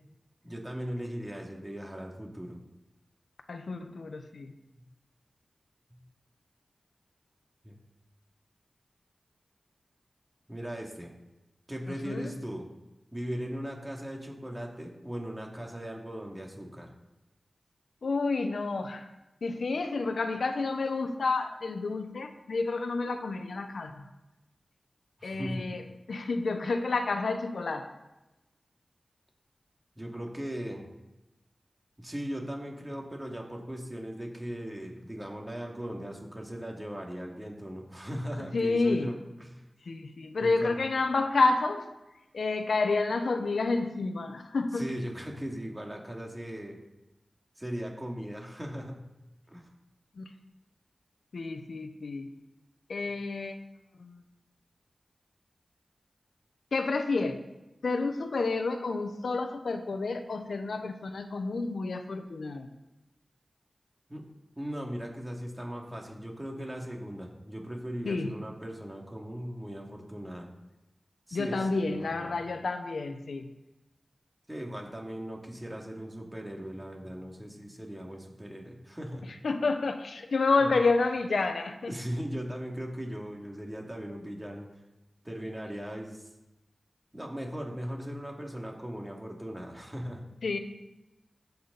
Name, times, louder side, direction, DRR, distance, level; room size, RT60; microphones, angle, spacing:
voice 1, 0.4-2.6 4.7-4.8 5.9-6.0 7.6-7.8 10.5-11.1 11.7-12.7 13.1-16.9 25.2-25.8 30.0-30.9 32.0-39.6 40.4-40.8 44.7-46.8 47.6-49.0 49.5-49.7 64.1-64.2 64.6-70.5 71.3-72.4 74.5-79.3 80.6-80.8 81.9-84.7 85.2-86.3 87.1-90.2, equal, 20° right, 0 dB, 2.7 m, -38 dB
voice 2, 3.5-4.5 12.0-12.3 18.0-19.0 19.4-23.9 25.2-25.8 26.1-27.8 38.5-39.1 39.9-41.8 42.3-44.8 50.2-50.3 51.3-52.3 52.9-53.5 54.0-54.2 56.7-57.4 57.8-62.7 68.0-68.3 71.3-73.5 79.4-81.9 90.4-90.6, left 3 dB, 85° left, 7 dB, 1.0 m, -29 dB
14.5 x 8.4 x 4.2 m, 1.0 s
wide cardioid pair, 60°, 0 cm